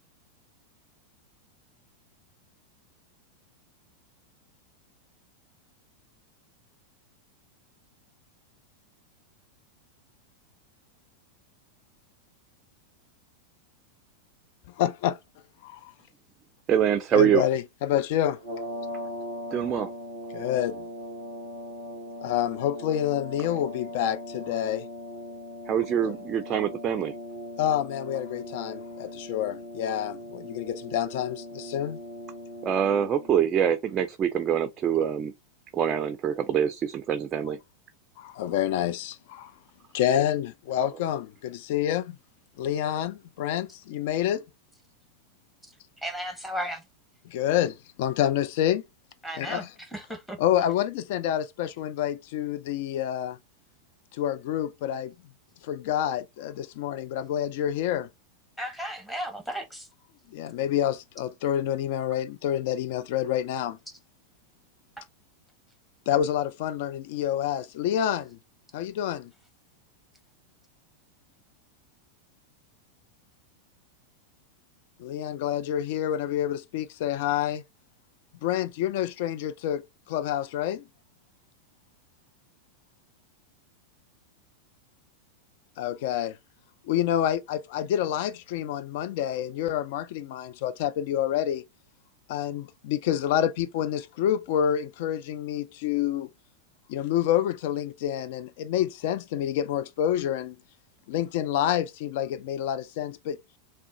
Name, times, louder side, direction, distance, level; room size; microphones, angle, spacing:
voice 1, 14.8-15.2 15.6-15.9 17.1-18.4 20.3-20.9 22.2-24.9 26.0-26.1 27.6-32.0 38.2-39.5 39.9-42.2 42.6-44.4 47.3-48.8 49.4-49.7 50.4-53.4 54.1-55.1 55.6-58.1 60.3-63.8 66.1-68.4 68.7-69.3 75.0-77.6 78.4-80.8 85.8-86.4 86.8-91.6 92.3-96.3 96.9-100.6 101.1-103.4, left 11 dB, 50° left, 0.3 m, -28 dB
voice 2, 16.7-17.4 19.5-19.9 25.7-27.1 32.6-35.3 35.7-37.6, right 9 dB, 25° right, 0.4 m, -25 dB
sound 1, 18.4-33.5, equal, 70° left, 1.4 m, -39 dB
voice 3, 46.0-46.8 49.2-49.6 49.9-50.4 58.6-59.9, equal, 5° left, 0.9 m, -34 dB
3.5 x 2.1 x 2.6 m
figure-of-eight pair, 90°, 0 cm